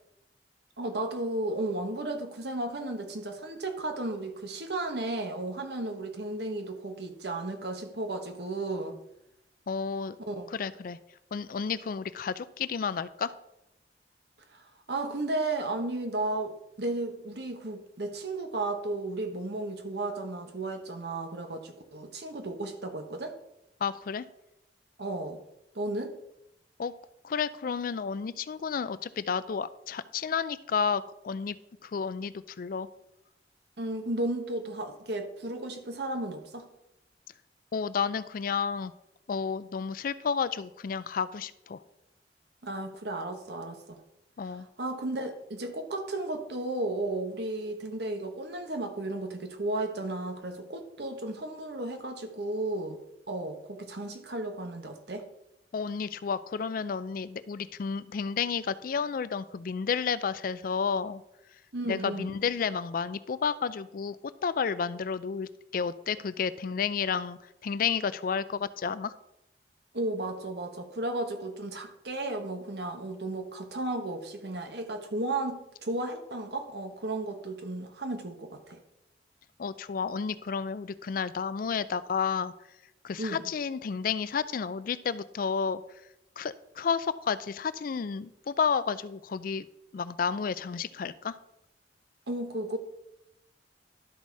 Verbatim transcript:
어, 나도, 어, 안 그래도 그 생각했는데, 진짜 산책하던 우리 그 시간에, 어, 하면은 우리 댕댕이도 거기 있지 않을까 싶어가지고, 어, 어. 그래, 그래. 언, 언니, 그럼 우리 가족끼리만 할까? 아, 근데, 아니, 나, 내, 우리 그, 내 친구가 또 우리 멍멍이 좋아하잖아, 좋아했잖아. 그래가지고, 친구도 오고 싶다고 했거든? 아, 그래? 어, 너는? 어, 그래, 그러면 언니 친구는 어차피 나도 아- 자, 친하니까 언니, 그 언니도 불러. 음, 넌 또, 다, 이렇게 부르고 싶은 사람은 없어? 어, 나는 그냥, 어, 너무 슬퍼가지고 그냥 가고 싶어. 아, 그래, 알았어, 알았어. 어, 아, 근데 이제 꽃 같은 것도, 어, 우리 댕댕이가 꽃 냄새 맡고 이런 거 되게 좋아했잖아. 그래서 꽃도 좀 선물로 해가지고, 어, 거기 장식하려고 하는데 어때? 어, 언니 좋아. 그러면 언니, 내- 우리 등, 댕댕이가 뛰어놀던 그 민들레 밭에서 응, 내가 응. 민들레 막 많이 뽑아가지고 꽃다발을 만들어 놓을게. 어때? 그게 댕댕이랑, 댕댕이가 좋아할 것 같지 않아? 오, 맞아, 맞아. 그래가지고 좀 작게, 뭐, 그냥, 어, 너무 거창한 거 없이 그냥 애가 좋아, 좋아했던 거? 어, 그런 것도 좀 하면 좋을 것 같아. 어, 좋아. 언니, 그러면 우리 그날 나무에다가 그 응. 사진, 댕댕이 사진 어릴 때부터 크, 커서까지 사진 뽑아와가지고 거기 막 나무에 장식할까? 어, 그거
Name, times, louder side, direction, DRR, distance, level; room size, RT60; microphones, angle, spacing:
voice 1, 0.8-9.0 10.2-10.5 14.5-23.3 25.0-25.4 25.7-26.1 33.8-36.7 42.6-44.0 44.8-53.0 53.3-55.2 61.7-62.4 69.9-78.8 83.2-83.4 92.3-92.8, right 2 dB, 65° right, 5 dB, 1.2 m, -34 dB
voice 2, 9.7-10.2 10.5-11.0 11.3-13.3 23.8-24.2 26.8-26.9 27.2-31.6 31.8-32.9 37.7-38.9 39.3-41.8 44.4-44.7 55.7-61.2 61.9-64.2 64.4-69.1 79.6-82.5 83.0-85.8 86.4-89.7 89.9-91.4, left 6 dB, 50° left, 16 dB, 0.4 m, -31 dB
12.0 x 4.1 x 4.6 m, 0.84 s
head